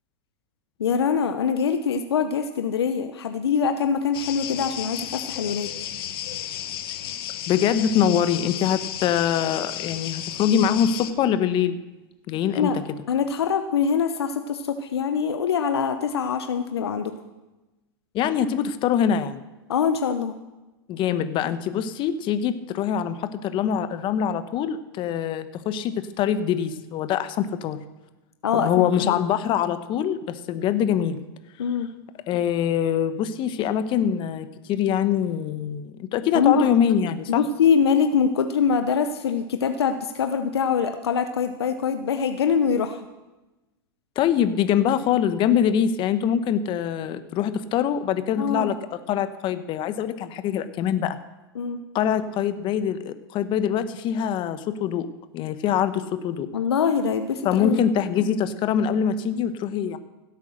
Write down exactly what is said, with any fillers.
يا رنا انا جايلك الاسبوع الجاي اسكندريه، حددي لي بقى كام مكان حلو كده عشان عايزه افسح الولاد. بجد تنوري انت هت يعني هتخرجي معاهم الصبح ولا بالليل؟ جايين امتى احنا كده؟ هنتحرك من هنا الساعه ستة الصبح، يعني قولي على تسعة عشرة ممكن نبقى عندكم. يعني هتيجوا تفطروا هنا يعني؟ اه ان شاء الله. جامد بقى. انت بصي تيجي تروحي على محطة الرمل الرمل على طول، ت- تخشي تفطري في دريس، هو ده احسن فطار. اه هو اسمع. مش على البحر على طول بس بجد جميل. امم. آه، بصي في اماكن كتير يعني. انتوا اكيد هتقعدوا هما يومين يعني صح؟ بصي مالك من كتر ما درس في الكتاب بتاع الديسكفر بتاعه قلعه قايتباي قايتباي هيتجنن ويروح. طيب دي جنبها خالص، جنب دريس، يعني انتوا ممكن ت- تروحوا تفطروا وبعد كده تطلعوا لك اه. قلعة قايتباي. وعايزه اقول لك على حاجه كمان بقى. امم. قلعة قايتباي دل... قايتباي دلوقتي فيها صوت وضوء، يعني فيها عرض الصوت وضوء. والله ده يتبسط فممكن قوي. تحجزي تذكرة من قبل ما تيجي وتروحي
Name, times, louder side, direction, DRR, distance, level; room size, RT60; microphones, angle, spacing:
voice 1, 0.8-5.7 12.6-12.8 13.1-17.1 19.7-20.3 28.4-29.2 31.6-31.9 36.3-36.7 37.3-43.0 48.4-48.7 51.5-51.8 56.5-57.8, left 6 dB, 85° left, 8 dB, 0.9 m, -23 dB
sound 1, 4.1-11.1, left 11 dB, 65° left, 1.1 m, -33 dB
voice 2, 7.5-11.8 12.3-12.8 18.1-19.4 20.9-27.8 28.5-31.2 32.3-37.4 44.2-51.2 51.9-55.1 55.3-56.5 57.4-60.0, left 9 dB, 40° left, 12 dB, 1.1 m, -24 dB
16.5 x 8.3 x 6.5 m, 1.1 s
hypercardioid pair, 110°, 13 cm